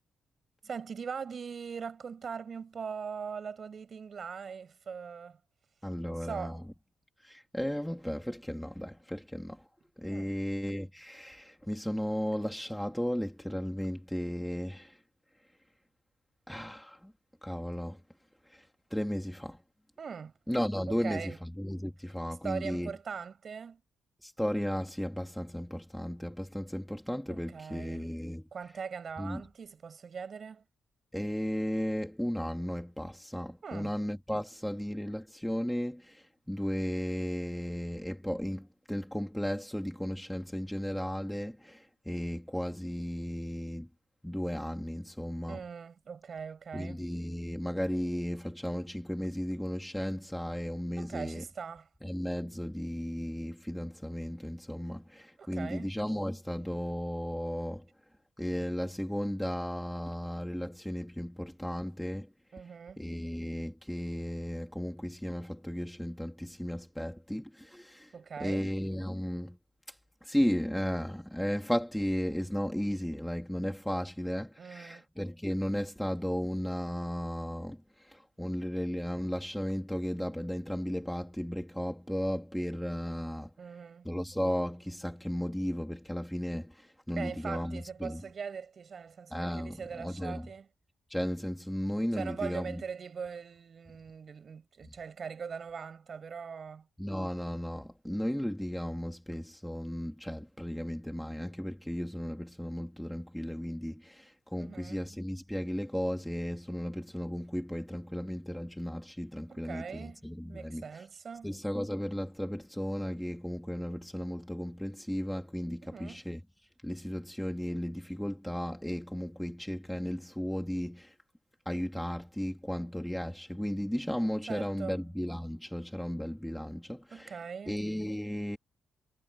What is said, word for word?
Senti, ti va di raccontarmi un po' la tua dating life? Eh, Non Allora, so. eh, vabbè, perché no, dai, perché no? Mm. E mi sono lasciato letteralmente, ah, cavolo, tre mesi fa. Mm. No, no, due Ok, mesi fa, due mesetti fa, storia quindi importante? storia sì, abbastanza importante, abbastanza importante Ok. perché Quant'è che andava mm, avanti, se posso chiedere? è un anno e passa, un Mm. anno e passa di relazione, due e poi in- nel complesso di conoscenza in generale e quasi due anni, insomma. Mm. Ok, ok. Quindi magari facciamo cinque mesi di conoscenza e un Ok, ci mese sta. e mezzo di fidanzamento, insomma. Ok. Quindi diciamo è stato eh, la seconda relazione più importante Mhm. e che comunque sia mi ha fatto crescere in tantissimi aspetti. Ok. E, um, sì, eh, eh, infatti it's not easy, like, non è facile Mm. perché non è stato una- un, rel- un lasciamento che da, da entrambi le parti, break up per, eh, Mhm. non lo so, chissà che motivo, perché alla fine non Eh, litigavamo infatti, se spesso. posso chiederti, cioè, nel senso perché vi siete Eh, cioè, lasciati? cioè, nel senso, noi non Cioè, non voglio litigavamo. mettere tipo il, il- cioè, il carico da novanta, però... No, no, no, noi non litigavamo spesso, mm, cioè praticamente mai, anche perché io sono una persona molto tranquilla, quindi comunque Mhm. sia se mi spieghi le cose, sono una persona con cui puoi tranquillamente ragionarci Ok, tranquillamente senza make problemi. sense. Stessa cosa per l'altra persona che comunque è una persona molto comprensiva, quindi Mhm. capisce le situazioni e le difficoltà e comunque cerca nel suo di aiutarti quanto riesce. Quindi diciamo c'era un Certo, bel bilancio, c'era un bel bilancio. ok. E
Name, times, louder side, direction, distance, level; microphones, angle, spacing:
voice 1, 0.6-5.4 6.0-6.6 10.1-10.3 20.0-20.3 20.9-21.4 22.4-23.8 27.3-28.1 28.5-30.6 33.6-33.9 45.5-47.0 51.0-51.9 55.4-56.0 62.5-63.0 68.1-68.7 74.6-75.0 83.6-84.1 87.2-90.7 92.2-96.9 104.6-105.0 109.5-110.2 110.5-111.5 115.8-116.2 124.5-125.0 127.1-127.7, right 6 dB, 35° right, 6.2 m, -41 dB
voice 2, 5.8-6.6 7.2-9.7 10.0-15.0 16.5-17.1 17.4-18.0 18.4-19.6 20.5-22.9 24.2-28.5 29.2-29.4 31.1-43.9 44.2-45.6 46.7-51.4 52.0-57.9 58.4-62.3 63.0-68.1 68.4-69.6 69.9-83.5 84.0-88.2 89.3-90.5 91.1-92.8 94.8-94.9 97.0-111.0 111.4-116.4 116.8-121.1 121.7-127.4 127.7-128.6, equal, ahead, 2.2 m, -35 dB
wide cardioid pair, 175°, 0 cm